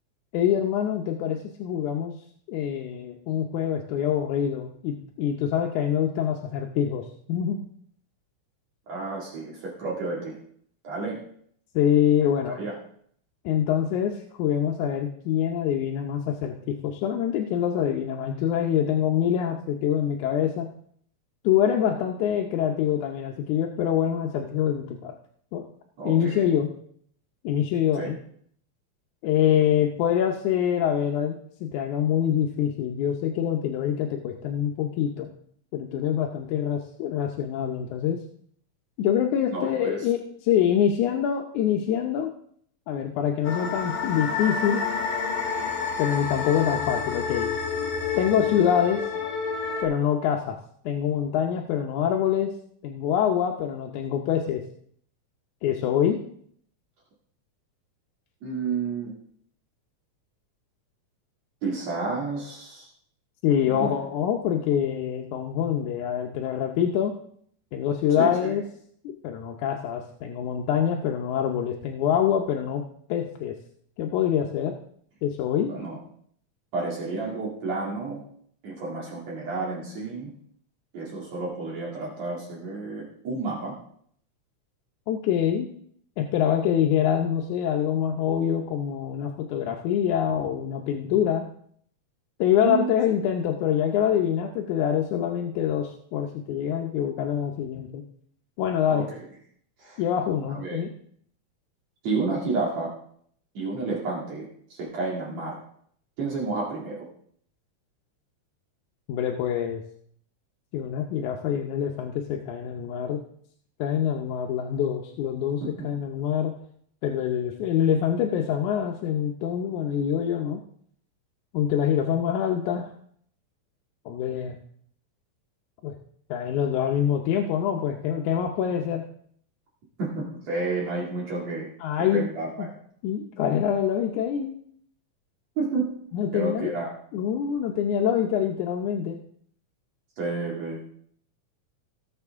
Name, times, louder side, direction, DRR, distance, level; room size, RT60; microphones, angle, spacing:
voice 1, 0.3-2.1 2.5-7.6 11.8-12.6 13.5-20.7 21.4-25.1 25.5-25.6 26.1-26.7 27.4-28.2 29.2-35.3 35.7-38.2 39.0-42.3 42.9-44.8 46.0-47.5 48.2-49.1 49.8-50.6 50.9-52.5 52.8-54.6 55.6-56.2 63.4-67.1 67.7-68.6 69.0-72.8 73.1-73.6 74.0-74.7 75.2-75.7 85.1-85.7 86.2-91.5 92.4-98.0 98.6-99.1 100.0-100.9 109.1-109.8 110.7-113.2 113.8-116.5 117.0-120.6 121.5-122.9 124.1-124.6 125.8-125.9 126.3-129.0 131.8-132.3 132.6-132.7 133.0-134.5 136.1-136.7 137.1-139.2, left 9 dB, 85° left, 2 dB, 2.3 m, -25 dB
voice 2, 8.9-10.4 10.8-11.2 12.6-12.7 26.0-26.5 27.9-28.1 39.5-40.1 58.4-59.1 61.6-62.9 63.7-63.9 68.1-68.6 75.7-76.0 76.7-78.2 78.6-80.3 80.9-83.7 92.6-92.9 98.9-99.3 99.8-100.0 100.4-100.8 102.0-102.9 103.5-104.4 104.7-105.6 106.2-107.1 115.6-115.9 130.0-131.7 132.0-132.8 135.6-135.9 136.3-136.9 140.2-140.8, right 3 dB, 65° right, -4 dB, 3.3 m, -31 dB
sound 1, 43.4-49.8, left 5 dB, 55° left, 2.1 m, -29 dB
18.0 x 6.9 x 3.6 m, 0.63 s
omnidirectional pair, 3.4 m